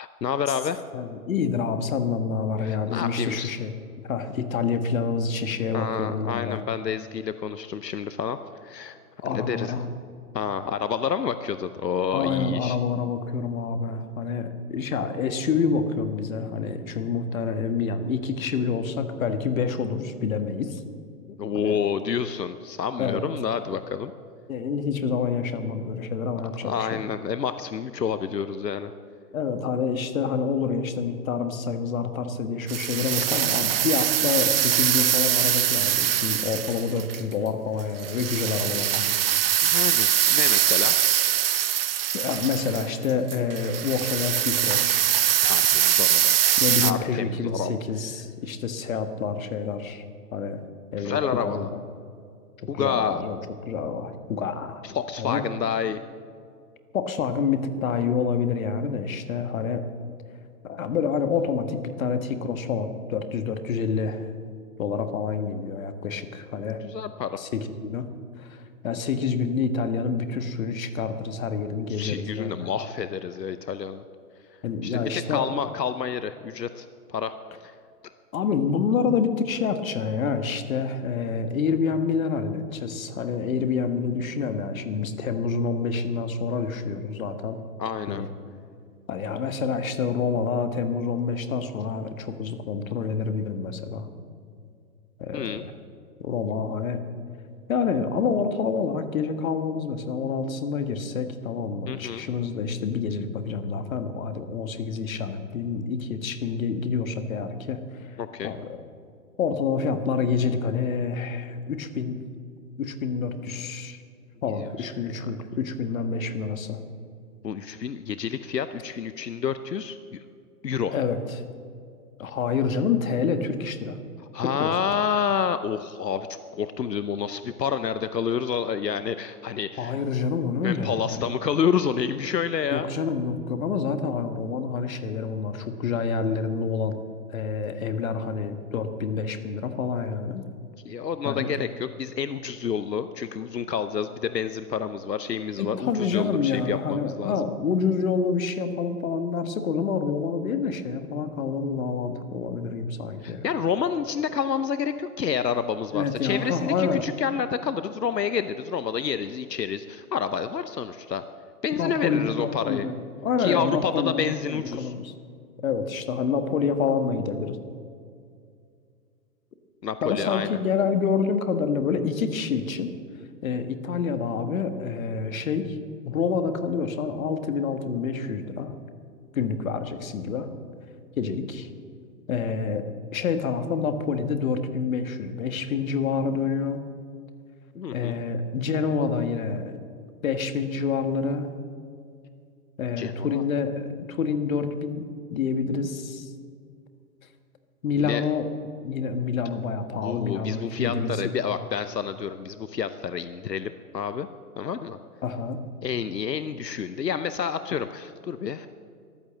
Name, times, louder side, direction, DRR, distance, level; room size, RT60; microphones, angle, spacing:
voice 1, 0.0-0.8 2.6-3.6 5.7-9.0 9.3-9.7 10.3-12.8 21.4-24.1 26.6-28.9 39.6-41.0 45.4-46.4 46.8-47.7 51.0-51.7 52.7-53.2 54.8-56.0 66.6-67.4 71.9-74.0 74.8-77.3 77.6-77.7 87.8-88.2 95.3-95.6 101.9-102.3 108.2-108.5 114.5-114.9 117.4-120.2 120.6-121.0 124.2-130.0 130.6-132.9 140.8-147.4 153.2-161.2 161.6-162.9 163.4-164.9 169.8-170.6 187.7-188.2 193.0-193.4 198.0-198.2 200.0-204.3 204.6-205.0 205.8-208.7, left 7 dB, 90° left, 12 dB, 0.8 m, -29 dB
voice 2, 0.9-3.7 4.1-6.6 9.2-9.8 12.1-20.8 21.5-21.8 23.0-23.2 24.5-27.0 29.3-39.2 42.1-45.1 46.6-50.0 50.3-50.6 50.9-51.8 52.7-54.8 55.2-55.4 56.9-59.8 60.6-64.3 64.8-66.8 67.4-68.1 68.4-72.7 74.6-75.5 78.3-87.6 88.1-88.3 89.1-94.1 95.2-95.7 96.2-97.0 97.7-108.1 108.4-108.7 109.4-112.2 112.8-114.0 114.4-116.8 120.9-121.4 122.2-124.0 124.4-124.7 129.8-131.3 132.7-137.0 137.3-140.4 141.2-141.5 145.6-153.4 155.9-157.1 161.8-165.1 165.6-167.6 170.0-172.9 173.4-175.8 176.0-178.7 179.3-180.5 181.2-181.7 182.3-182.8 183.1-186.8 187.9-189.8 190.2-191.5 192.8-196.3 197.8-198.5 198.8-201.2 205.2-205.6, left 6 dB, 55° left, 9 dB, 1.6 m, -27 dB
sound 1, 32.7-37.2 38.0-46.9, right 11 dB, 40° right, 0.6 m, -22 dB
14.0 x 11.5 x 7.5 m, 2.3 s
hypercardioid pair, 135°, 48 cm